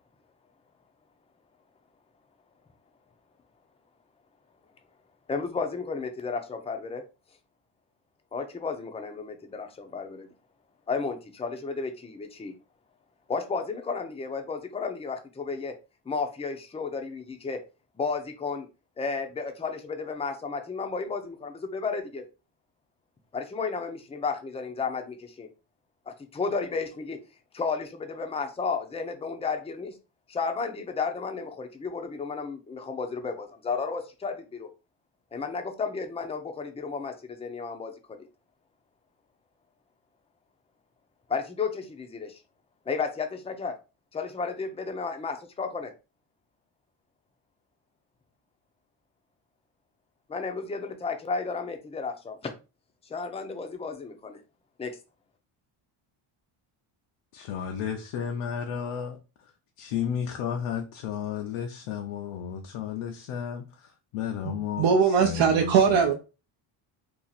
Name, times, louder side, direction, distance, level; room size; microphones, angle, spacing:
voice 1, 5.3-7.0 8.3-10.3 10.9-12.5 13.3-15.7 16.1-17.6 18.0-18.7 19.0-22.2 23.3-25.5 26.1-27.2 27.5-30.0 30.3-34.7 35.3-38.3 41.3-42.4 42.9-43.7 44.1-45.9 50.3-52.5 53.1-54.4 54.8-55.0, left 4 dB, 10° left, 0.5 m, -33 dB
voice 2, 57.3-59.2 59.8-64.9 65.2-66.0, left 8 dB, 80° left, 0.7 m, -33 dB
voice 3, 64.4-66.1, right 6 dB, 60° right, 0.7 m, -21 dB
2.9 x 2.4 x 3.9 m
cardioid pair, 110°, 50 cm